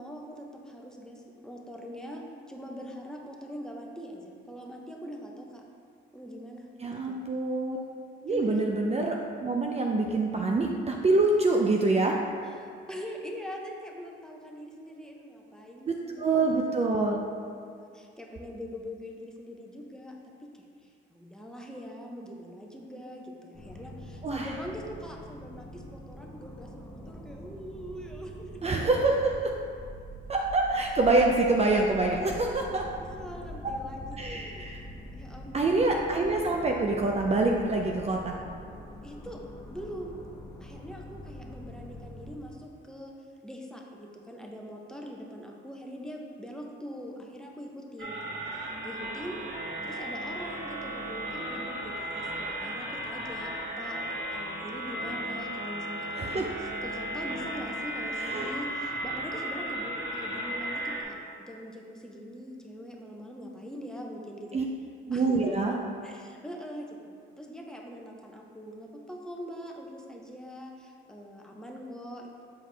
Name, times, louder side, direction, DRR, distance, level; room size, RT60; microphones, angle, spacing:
voice 1, 0.0-2.2 2.5-5.6 6.1-7.2 8.3-8.6 12.4-17.0 17.5-20.1 20.4-28.5 32.1-32.6 33.1-34.2 35.1-35.7 39.0-39.4 39.7-40.1 40.6-43.1 43.4-49.4 49.8-64.7 65.1-65.6 66.0-72.4, equal, 5° left, -1 dB, 0.9 m, -43 dB
voice 2, 6.8-7.8 8.2-12.1 15.9-17.2 24.2-24.5 28.6-29.5 30.3-32.8 33.6-33.7 34.2-34.8 35.5-38.4 56.1-56.5 58.2-58.5 64.5-64.6 65.1-65.8, right 3 dB, 30° right, 0 dB, 0.5 m, -26 dB
sound 1, 23.5-42.4, equal, 20° left, 1.4 m, -44 dB
sound 2, 48.0-61.0, right 1 dB, 60° right, 1.6 m, -35 dB
7.6 x 4.6 x 3.4 m, 2.3 s
cardioid pair, 90°, 20 cm